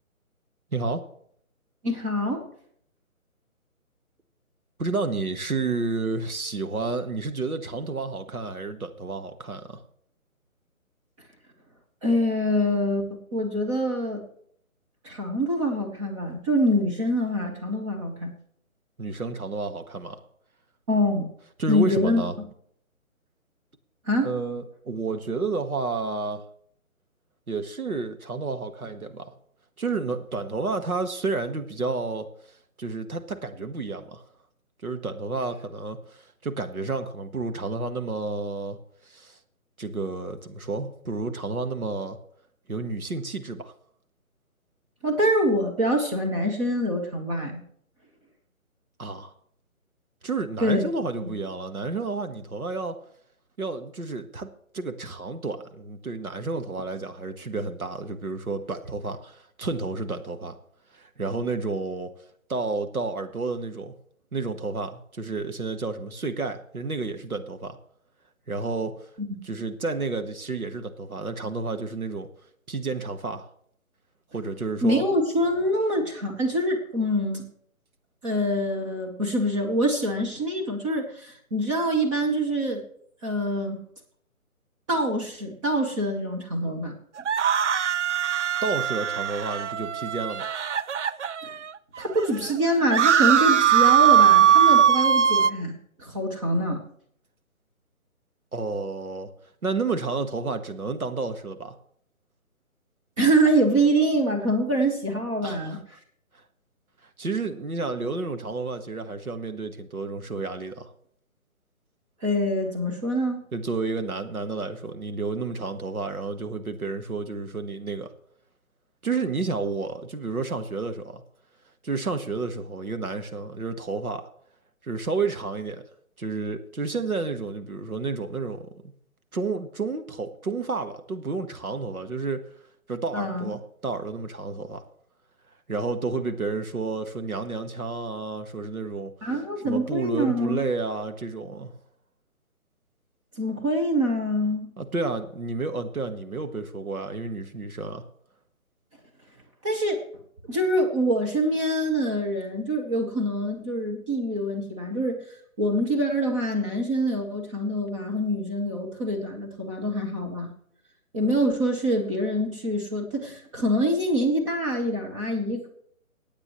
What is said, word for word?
你好，你好。不知道你是喜欢，你是觉得长头发好看还是短头发好看啊？呃，我觉得长头发好看吧，就是女生的话，长头发好看。女生长头发好看吗？哦，就是为什你觉么呢？得呢？啊？呃，我觉得的话也是长头发好看一点吧。就是短短头发，它虽然就比较，就是它它感觉不一样嘛。就是短头发可能就感觉上可能不如长头发那么这个怎么说？不如长头发那么有女性气质吧。哦，但是我比较喜欢男生留长发哎。啊。就是男生的对。话就不一样了，男生的话，你头发要要就是它这个长短对于男生的头发来讲还是区别很大的。就比如说短头发，寸头是短头发，然后那种到到耳朵的那种那种头发，就是现在叫什么碎盖，就是那个也是短头发，然后就是在那个其实也是短头发，那长头发就是那种披肩长发，或者就是没说有说那么长，呃就是嗯，呃，不是不是，我喜欢是那种，就是你知道，一般就是呃，道士道士的那种长头发。道士的长头发，那不就披肩了吗？他不止披肩嘛，他可能就及腰了吧？他们的头发又不剪，好长呢。哦，那那么长的头发只能当道士了吧？也不一定吧，可能个人喜好吧。其实你想留那种长头发，其实还是要面对挺多这种社会压力的啊。呃，怎么说呢？就作为一个男男的来说，你留那么长的头发，然后就会被别人说，就是说你那个，就是你想我，就比如说上学的时候，就是上学的时候，一个男生就是头发就是稍微长一点，就是就是现在那种，就比如说那种那种中中头中发吧，都不用长头发，就是就是到耳啊，朵到耳朵那么长的头发。然后都会被别人说说娘娘腔啊，说是那种啊，什么怎么会不伦不呢？类啊这种。怎么会呢？啊，对啊，你没有，呃，对啊，你没有被说过啊，因为你是女生啊。但是就是我身边的人，就是有可能就是地域的问题吧。就是我们这边儿的话，男生留长头发和女生留特别短的头发都还好吧，也没有说是别人去说他，可能一些年纪大一点儿的阿姨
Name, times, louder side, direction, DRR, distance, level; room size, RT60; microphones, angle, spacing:
voice 1, 0.7-1.0 4.8-9.8 19.0-20.2 21.6-22.3 24.2-26.4 27.5-29.3 29.8-32.3 32.8-34.2 34.8-38.8 39.1-39.4 39.8-42.2 42.7-43.7 49.0-49.3 50.2-53.0 53.6-54.5 54.7-60.6 60.9-62.1 62.5-63.9 64.3-67.8 68.5-69.0 69.4-72.3 72.7-73.5 74.3-75.0 88.6-90.5 98.5-99.3 99.6-101.7 105.4-105.8 107.2-110.9 113.5-118.1 119.0-121.2 121.8-124.2 124.8-125.8 126.2-128.7 129.3-132.4 132.9-134.8 135.7-139.1 139.6-141.7 144.8-148.0, right 3 dB, 80° right, 7 dB, 1.7 m, -30 dB
voice 2, 1.8-2.4 12.0-13.0 13.3-14.2 15.0-18.3 20.9-21.3 21.7-22.2 24.1-24.3 45.0-47.6 50.6-50.9 51.2-51.3 69.2-69.3 74.8-77.4 78.2-82.8 83.2-83.8 84.9-86.9 92.0-96.8 103.2-105.8 112.2-113.4 133.1-133.5 139.2-140.6 143.4-144.7 149.6-150.0 150.5-155.1 155.6-160.5 161.1-165.7, equal, 20° right, 0 dB, 1.4 m, -25 dB
sound 1, 87.2-91.7 92.2-92.3 92.4-95.5, right 9 dB, 55° right, 0.5 m, -20 dB
21.0 x 8.7 x 3.1 m, 0.64 s
figure-of-eight pair, 145°, 42 cm